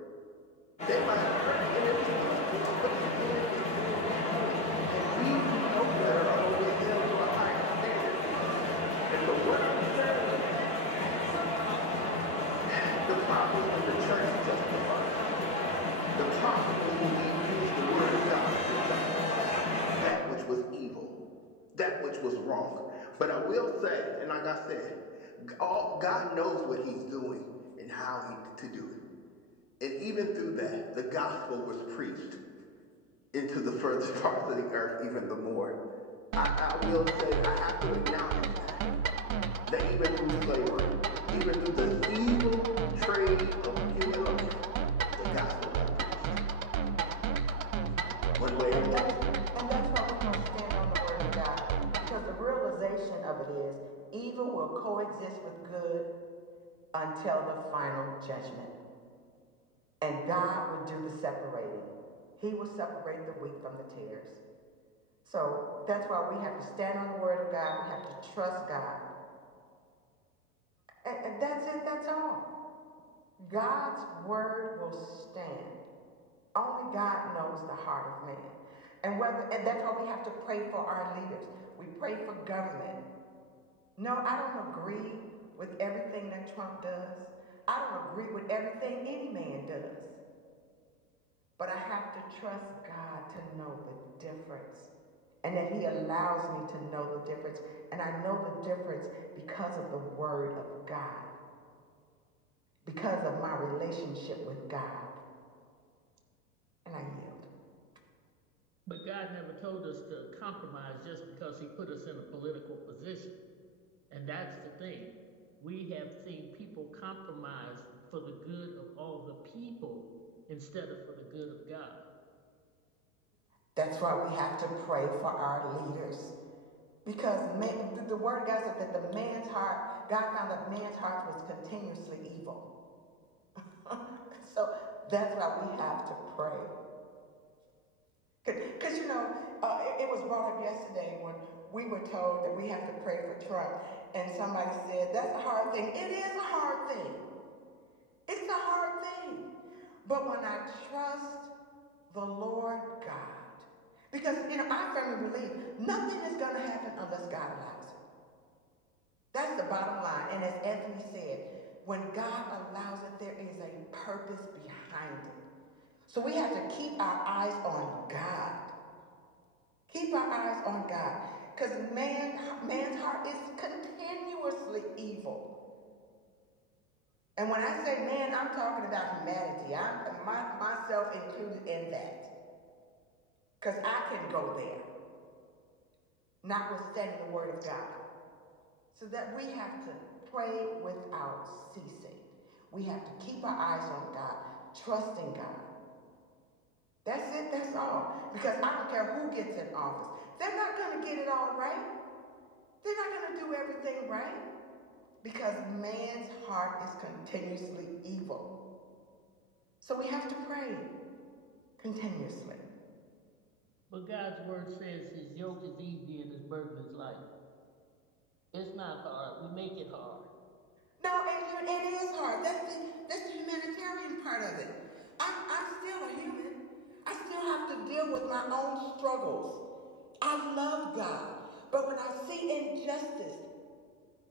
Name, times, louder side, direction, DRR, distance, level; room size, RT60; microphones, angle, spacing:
voice 1, 0.8-4.6 4.9-10.6 11.6-12.2 12.6-15.3 16.2-19.6 19.9-21.1 21.7-24.9 25.2-27.4 27.8-28.9 29.8-32.4 33.3-35.7 36.4-38.8 39.7-41.0 41.3-44.6 45.2-46.4 48.3-49.0, left 2 dB, 80° left, 1 dB, 1.6 m, -33 dB
sound 1, 0.8-20.1, left 1 dB, 15° left, 1.3 m, -31 dB
sound 2, 36.3-52.2, right 6 dB, 60° right, 0.7 m, -32 dB
voice 2, 48.7-49.0 49.5-51.7 52.0-53.7 54.1-56.0 56.9-58.7 60.0-61.9 62.4-64.2 65.3-69.0 71.0-72.4 73.4-75.7 76.5-82.9 84.0-85.2 85.6-87.2 87.7-89.9 91.6-94.6 95.4-101.2 102.9-105.1 106.8-107.3 123.8-126.3 127.0-132.6 133.5-136.7 138.4-141.4 141.7-147.2 148.3-149.4 149.7-151.3 152.1-153.5 154.0-157.8 159.3-161.4 161.8-165.3 166.1-168.6 169.9-175.4 177.4-182.1 183.6-184.8 186.4-188.0 189.0-190.0 190.3-192.1 192.7-195.6 197.1-201.9 202.8-204.4 205.2-208.4 209.8-210.8 211.8-212.6 221.0-224.7 224.9-226.6 227.1-229.6 230.2-233.5, right 2 dB, 10° right, 2 dB, 1.5 m, -36 dB
voice 3, 108.9-113.3 114.1-115.1 115.6-117.8 118.1-120.0 120.5-122.0 213.9-217.2 218.5-220.2, right 6 dB, 35° right, 6 dB, 0.9 m, -43 dB
14.5 x 5.1 x 3.9 m, 2.2 s
figure-of-eight pair, 90°, 46 cm